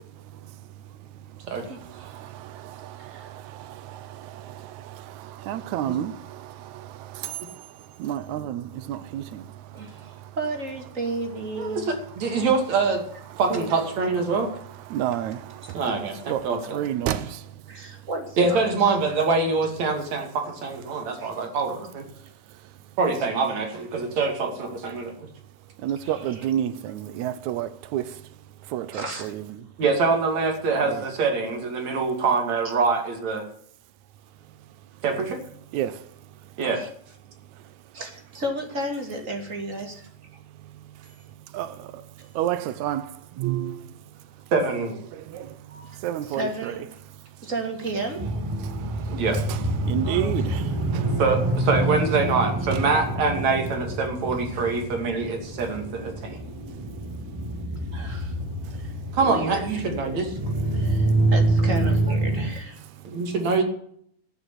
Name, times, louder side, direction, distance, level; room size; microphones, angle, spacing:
voice 1, 1.1-10.4 11.7-11.9 14.5-14.6 14.9-17.6 20.9-21.1 25.8-28.4 28.6-29.7 30.8-31.1 35.7-36.1 36.4-36.5 37.5-37.7 40.6-41.0 41.5-44.0 45.1-46.7 47.4-47.5 48.6-51.2 52.7-52.8 56.3-56.9 58.2-59.2 60.6-61.1 62.8-63.3, right 11 dB, 80° right, 1.7 m, -32 dB
voice 2, 1.7-2.2 3.0-3.3 9.7-11.9 13.5-13.8 15.6-15.7 17.1-17.2 17.7-18.7 21.2-21.3 26.0-26.3 28.9-29.3 36.7-36.9 37.9-39.9 45.7-46.8 47.4-48.3 50.0-50.6 57.9-58.3 58.8-58.9 59.2-59.6 60.7-62.8, right 2 dB, 25° right, 2.4 m, -33 dB
voice 3, 11.6-13.0 13.4-14.5 15.7-16.8 18.4-22.0 23.0-25.3 29.8-33.5 35.0-35.4 36.6-36.8 44.5-44.9 49.1-49.4 51.2-56.4 59.1-60.3 63.0-63.6, right 4 dB, 50° right, 3.6 m, -24 dB
sound 1, 48.2-62.5, right 2 dB, 10° right, 2.1 m, -27 dB
14.0 x 7.3 x 9.9 m
omnidirectional pair, 4.1 m